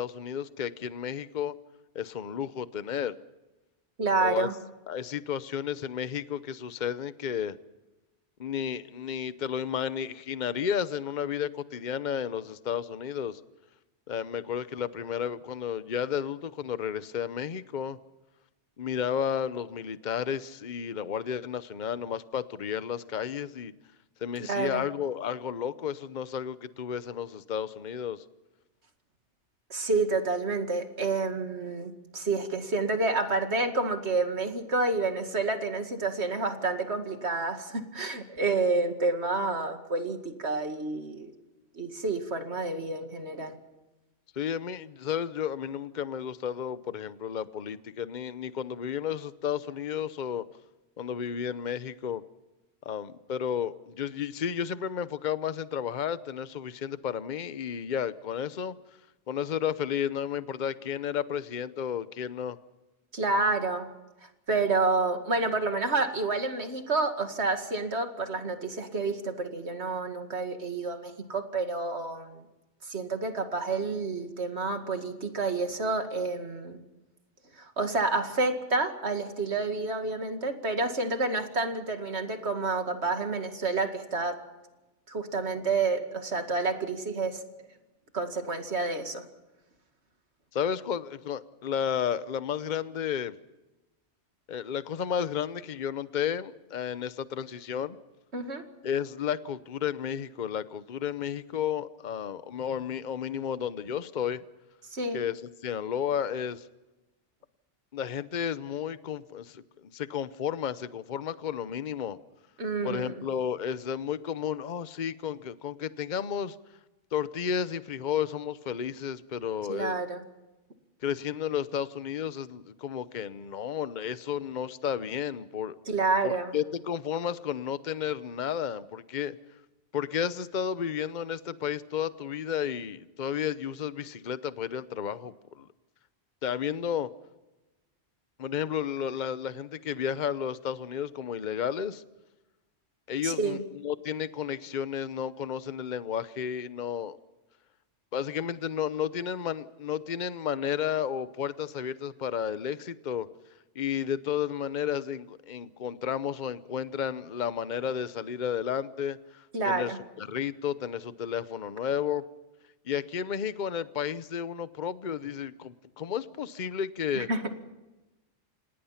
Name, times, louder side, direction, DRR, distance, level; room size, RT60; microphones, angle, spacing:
voice 1, 0.0-1.5 1.9-3.2 4.2-4.5 4.9-7.6 8.4-13.4 14.1-18.0 18.8-23.7 24.2-28.2 44.4-50.4 51.0-52.2 52.8-58.7 59.3-62.6 90.5-93.4 94.5-98.0 98.8-104.4 105.1-106.7 107.9-112.2 112.8-116.6 117.1-120.0 121.0-125.8 126.2-129.4 129.9-135.7 136.4-137.1 138.4-142.0 143.1-147.2 148.1-153.3 153.7-162.2 162.9-167.3, left 8 dB, 45° left, 14 dB, 0.9 m, -32 dB
voice 2, 4.0-4.6 24.5-24.8 29.7-41.3 41.7-43.6 63.1-63.9 64.2-72.4 72.8-76.8 77.6-84.4 85.1-87.4 88.1-89.2 98.3-98.6 104.9-105.3 112.6-113.2 119.7-120.2 125.9-126.5 143.2-143.6 159.5-160.0 167.1-167.4, right 3 dB, 65° right, 6 dB, 2.4 m, -29 dB
27.5 x 19.0 x 5.8 m, 1.1 s
omnidirectional pair, 1.2 m